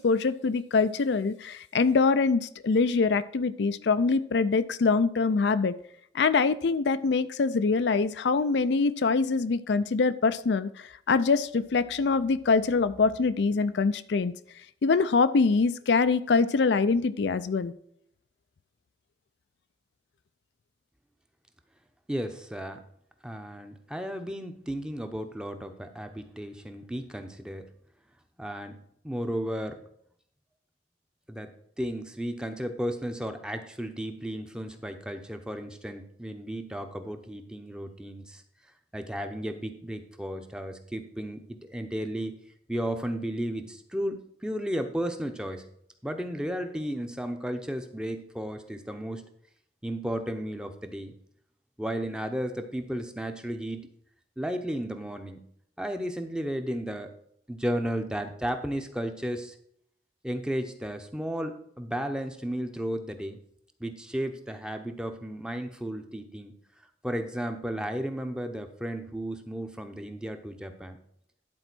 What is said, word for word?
exposure to the cultural, endurance, leisure activity strongly predicts long term habit. And I think that makes us realize how many choices we consider personal are just reflection of the cultural opportunities and constraints. Even hobbies carry cultural identity as well. Yes, uh, and I have been thinking about lot of habitation we consider, and moreover, the things we consider personals are actual deeply influenced by culture. For instance, when we talk about eating routines, like having a big breakfast or skipping it entirely, we often believe it's true purely a personal choice. But in reality, in some cultures, breakfast is the most important meal of the day, while in others, the people naturally eat lightly in the morning. I recently read in the journal that Japanese cultures encourage the small balanced meal throughout the day, which shapes the habit of mindful eating. For example, I remember the friend who's moved from the India to Japan,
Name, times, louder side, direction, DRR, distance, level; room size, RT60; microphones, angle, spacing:
voice 1, 0.0-5.8 6.1-14.3 14.8-17.7, left 4 dB, 75° left, 13 dB, 0.4 m, -24 dB
voice 2, 22.1-22.8 23.2-27.6 28.4-28.8 29.0-29.8 31.3-31.5 31.8-38.4 38.9-42.4 42.7-45.6 46.0-49.2 49.8-51.1 51.8-53.9 54.4-55.4 55.8-57.1 57.5-59.5 60.2-63.4 63.8-66.5 67.0-71.0, equal, 5° right, 6 dB, 0.7 m, -34 dB
11.0 x 4.3 x 6.0 m, 0.69 s
head